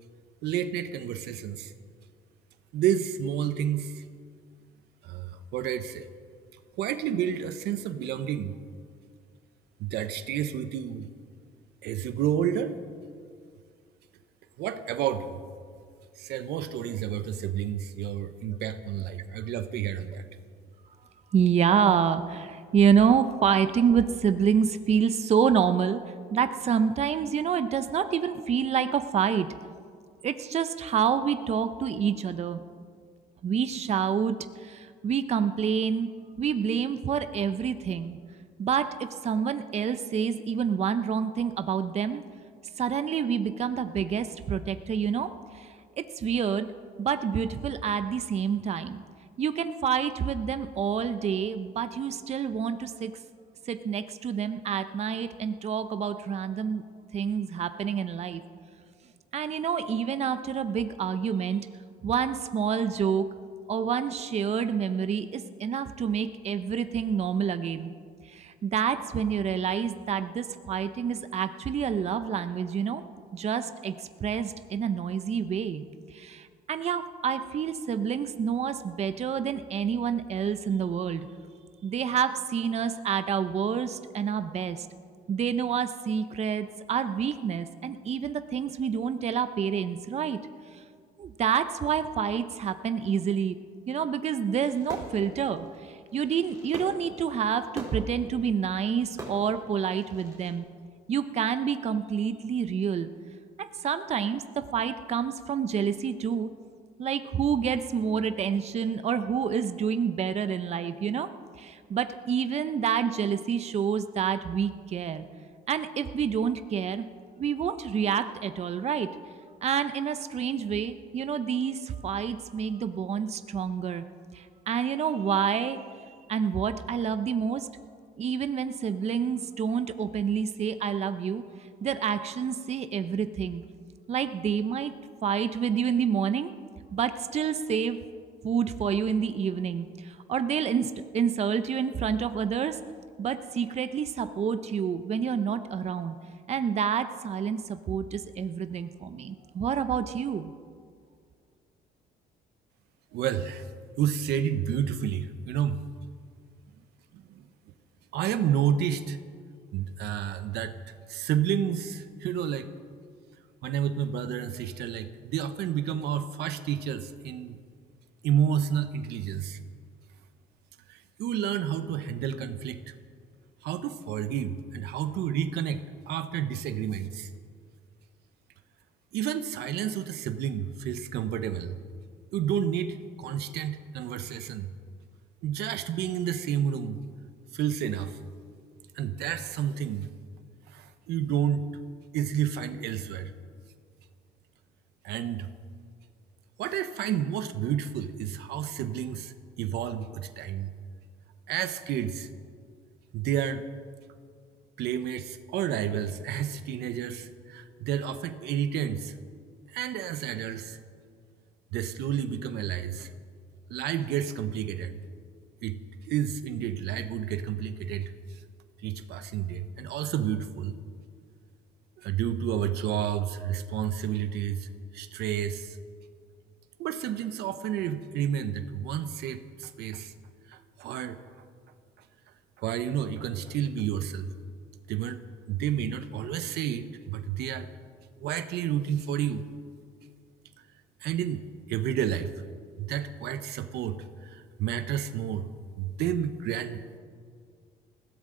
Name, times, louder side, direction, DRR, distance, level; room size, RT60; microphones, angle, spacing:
voice 1, 0.4-1.7 2.7-4.0 5.0-6.1 6.8-8.6 9.8-11.1 11.8-12.8 14.6-15.4 16.2-20.2 153.1-153.6 154.0-155.8 157.1-157.4 158.1-159.2 159.7-162.7 163.6-167.6 168.2-169.6 170.9-172.9 173.6-177.3 179.1-181.8 182.3-184.7 185.4-187.0 187.5-188.2 188.9-190.1 190.7-191.7 192.1-193.3 195.0-195.5 196.6-200.7 201.5-202.3 203.1-203.6 204.8-209.2 209.7-210.8 211.7-213.1 213.7-215.0 215.6-215.8 216.1-218.4 218.8-220.8 222.0-225.8 226.8-230.1 230.5-231.2 232.6-234.3 234.9-235.2 235.5-237.7 238.2-239.4 241.0-241.4 241.7-242.3 242.8-245.5 245.8-247.0, right 9 dB, 80° right, 11 dB, 0.8 m, -30 dB
voice 2, 21.3-26.0 26.3-29.5 30.2-32.6 33.4-34.4 34.6-36.1 36.4-38.2 38.6-42.2 42.8-46.7 47.0-49.0 49.4-53.1 53.7-56.8 57.1-58.4 59.3-61.7 62.0-63.3 63.7-67.9 68.3-73.0 73.3-75.8 76.1-81.3 81.8-84.9 85.3-90.4 91.2-93.6 93.9-100.6 101.1-103.1 103.8-106.5 107.0-111.3 111.6-115.2 115.7-117.1 117.4-119.1 119.6-124.0 124.3-125.8 126.3-127.7 128.2-131.4 131.8-133.6 134.1-134.9 135.2-136.5 136.9-138.0 138.4-142.8 143.2-146.1 146.5-150.5, right 7 dB, 40° right, 11 dB, 0.7 m, -28 dB
Fireworks, 94.5-100.6, right 1 dB, 20° right, 3.5 m, -44 dB
20.5 x 16.0 x 3.8 m, 2.1 s
cardioid pair, 110°, 17 cm